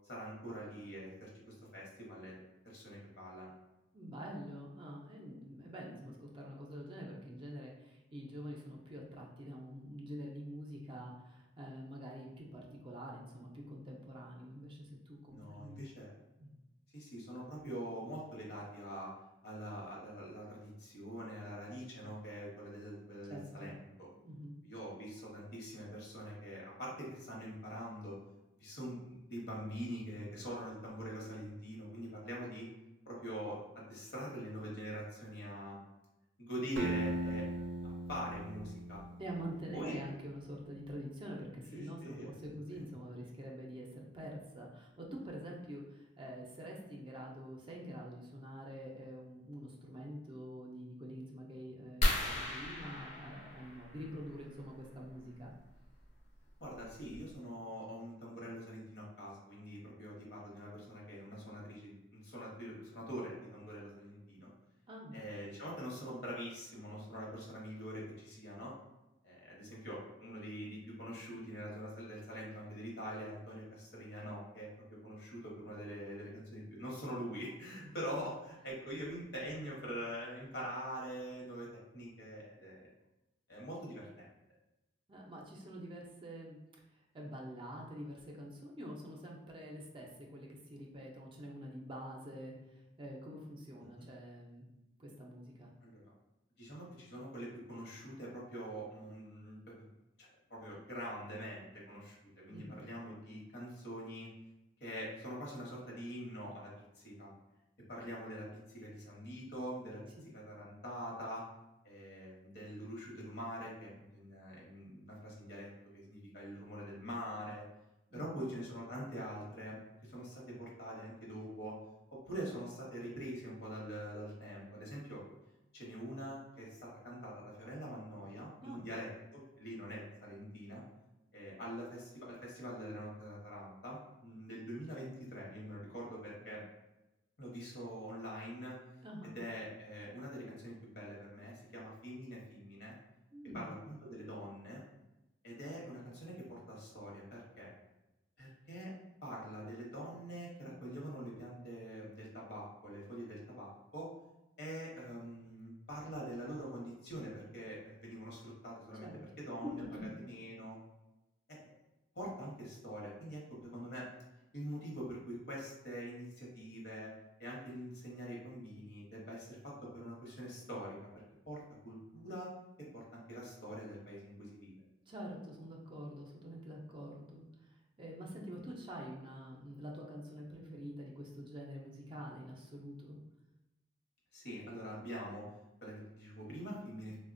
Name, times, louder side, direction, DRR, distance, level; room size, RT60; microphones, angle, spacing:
voice 1, 0.0-3.5 15.3-16.1 16.9-19.1 19.4-23.7 24.0-24.1 24.6-28.2 28.6-32.7 33.1-35.8 36.4-37.5 37.8-39.0 39.7-40.0 41.7-42.3 56.6-64.5 65.1-68.7 69.2-82.9 83.5-84.3 95.8-96.1 96.6-99.7 100.2-104.3 104.8-107.3 107.9-110.0 110.3-111.4 111.8-117.6 118.1-121.8 122.1-125.2 125.7-130.8 131.3-136.6 137.4-138.8 139.3-142.9 143.5-144.8 145.4-147.7 148.4-148.9 149.2-154.1 154.6-159.1 159.4-159.8 160.2-160.8 161.5-161.7 162.1-164.1 164.5-167.1 167.4-171.0 171.5-172.5 172.9-174.7 184.3-185.4 185.8-187.2, equal, 65° left, -4 dB, 0.9 m, -45 dB
voice 2, 3.9-15.8 16.4-16.5 23.3-23.7 24.1-24.6 39.2-55.5 64.9-65.2 85.1-86.6 86.9-94.7 95.0-95.7 102.5-102.9 110.2-110.3 118.1-118.4 128.6-128.8 139.0-139.4 143.3-143.7 159.0-160.1 175.1-183.2, equal, 30° right, -1 dB, 0.5 m, -47 dB
Acoustic guitar, 36.8-39.8, right 1 dB, 85° right, 0.4 m, -39 dB
sound 1, 52.0-54.4 56.0-56.2 56.8-56.9 57.1-57.4, left 1 dB, 40° left, 0.6 m, -35 dB
3.4 x 2.1 x 2.5 m, 0.95 s
head